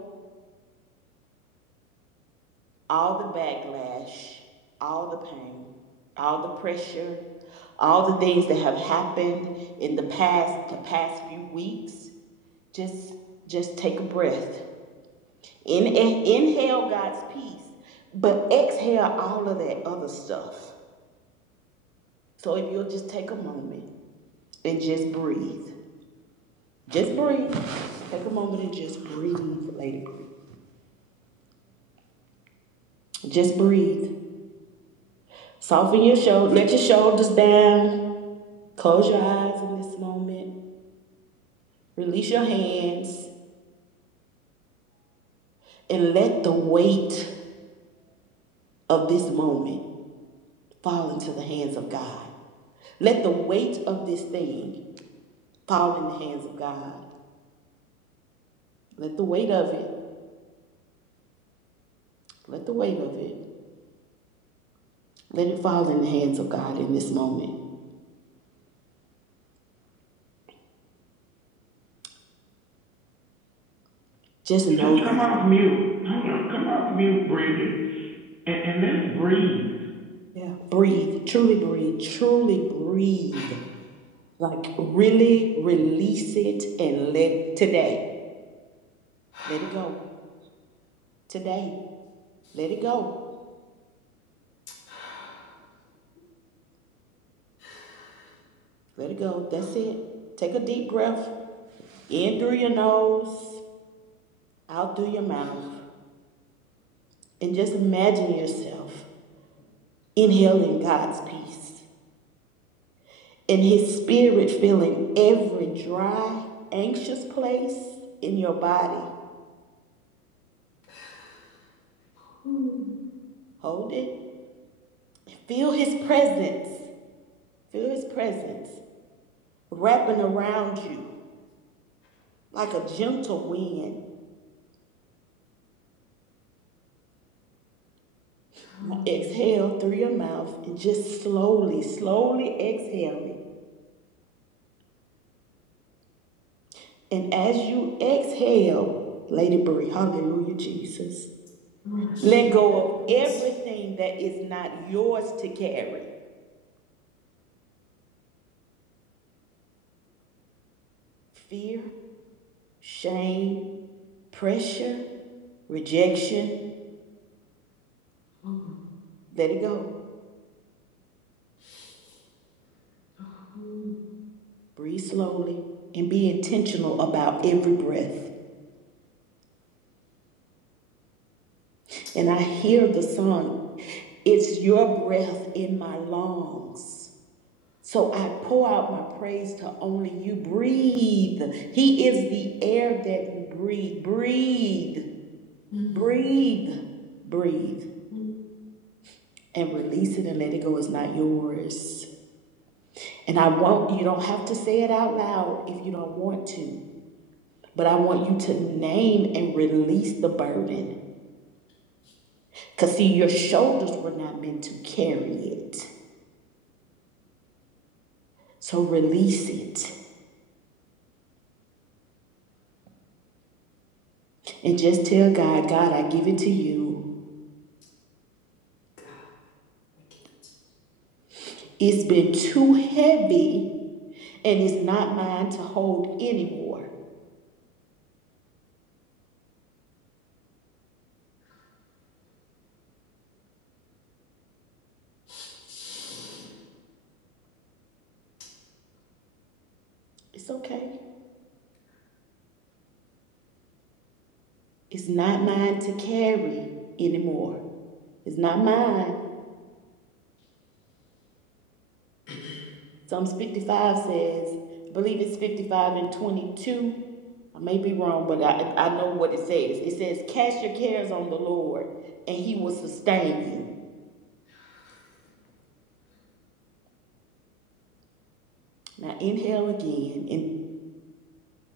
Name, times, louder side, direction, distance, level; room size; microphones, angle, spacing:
voice 1, 2.9-4.4 4.8-5.7 6.2-7.2 7.5-9.5 9.8-11.7 12.7-12.9 13.5-14.6 15.6-17.6 17.9-20.7 22.4-23.8 24.6-25.5 26.9-30.0 33.2-34.0 35.3-38.0 38.8-40.4 42.0-43.2 45.9-47.4 48.9-49.8 50.8-52.3 52.8-54.7 55.7-57.0 59.0-59.9 62.5-63.3 65.3-67.5 74.5-75.2 80.3-83.6 84.4-88.0 89.5-89.9 91.3-91.7 92.5-93.1 99.0-100.0 100.4-101.2 101.9-103.3 104.7-105.8 107.4-109.0 110.2-111.6 113.1-113.2 113.5-116.4 116.7-117.7 118.2-119.0 123.6-124.1 125.3-126.5 127.7-128.5 129.7-131.0 132.5-134.0 138.8-143.4 146.7-148.9 149.3-151.2 152.2-156.1 161.5-161.9 162.8-163.6 164.3-165.0 165.7-166.5 169.3-169.8 174.8-175.5 175.9-178.1 181.9-183.5 183.8-186.7 187.9-195.0 195.9-196.8 197.2-197.7 199.5-202.1 203.0-206.8 207.8-210.9 212.5-215.9 218.6-220.0 224.4-227.0 231.3-233.6 234.2-236.8 250.5-250.9 254.9-256.6 257.0-257.5 258.3-259.2 263.1-264.5 264.9-266.9 267.5-271.8 272.3-273.7 279.0-280.5, right 6 dB, 60° right, 1.1 m, -23 dB
voice 2, 74.8-78.1 78.5-79.8, right 2 dB, 5° right, 0.7 m, -23 dB
voice 3, 89.3-89.7 94.9-95.3 97.6-97.8 110.3-110.6 120.9-121.1 122.4-122.9 138.7-139.1 151.8-152.2 168.4-168.7 173.5-173.9 195.7-196.1 198.1-198.3 245.3-246.4 262.3-262.6, left 3 dB, 25° left, 1.8 m, -33 dB
8.7 x 4.4 x 6.8 m
figure-of-eight pair, 100°, 44 cm